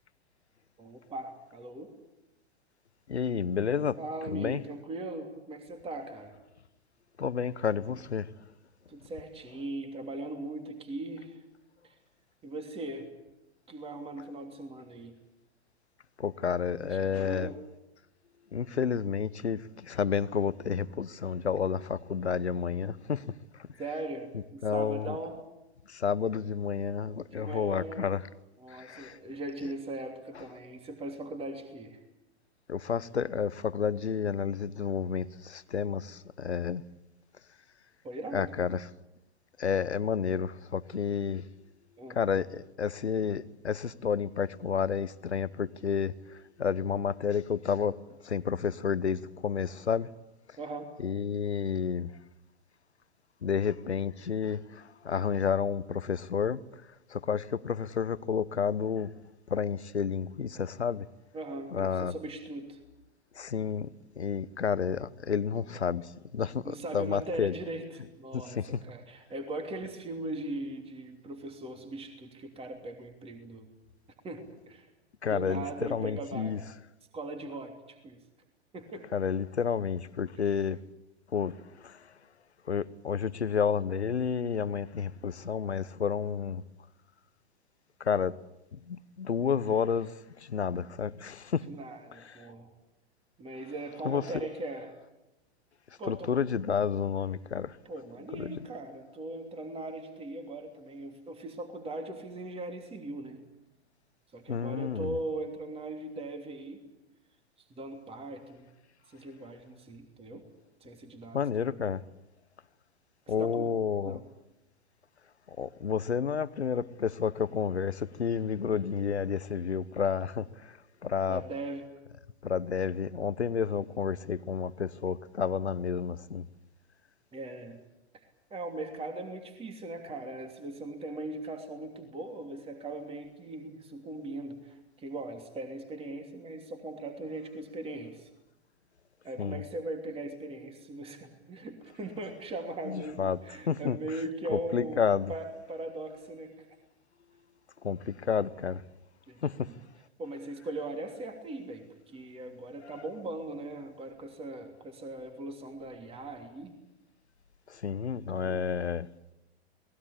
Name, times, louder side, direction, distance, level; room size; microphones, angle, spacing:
voice 1, 0.8-2.0 4.0-6.3 8.9-11.4 11.8-11.9 12.4-13.1 13.7-15.2 16.8-17.6 23.8-25.4 27.3-28.1 28.6-32.0 38.0-38.6 42.0-42.2 50.6-50.9 61.3-62.8 66.6-73.7 74.2-74.9 75.2-76.6 77.1-78.2 78.7-79.1 91.6-92.7 93.4-94.9 96.0-96.4 97.8-103.4 104.3-106.8 107.7-108.7 109.1-110.4 110.8-111.7 113.3-113.7 114.0-114.2 121.3-121.8 127.3-127.8 128.1-128.2 128.5-138.3 139.2-146.7 149.3-149.4 150.2-156.7 158.3-158.7, right 2 dB, 15° right, 3.1 m, -39 dB
voice 2, 3.1-4.0 4.3-4.6 7.2-8.3 16.2-17.5 18.5-23.7 24.3-25.2 25.9-28.2 28.7-29.2 32.7-36.8 38.3-38.8 39.6-41.5 42.1-48.0 48.2-50.1 51.0-52.1 53.4-56.6 57.1-59.1 59.5-61.1 61.7-62.1 63.4-63.9 64.2-67.6 68.3-68.8 75.2-76.6 79.1-80.8 81.3-82.1 82.7-86.6 88.0-88.4 88.7-91.7 92.3-92.4 94.0-94.4 96.1-97.8 98.3-98.6 104.5-105.1 111.3-112.0 113.3-114.2 115.6-121.4 122.4-126.5 139.4-139.6 142.9-143.4 143.6-144.0 144.5-145.3 147.8-148.8 149.4-149.7 157.7-159.1, left 7 dB, 90° left, 0.9 m, -30 dB
28.0 x 19.5 x 8.5 m
hypercardioid pair, 110°, 32 cm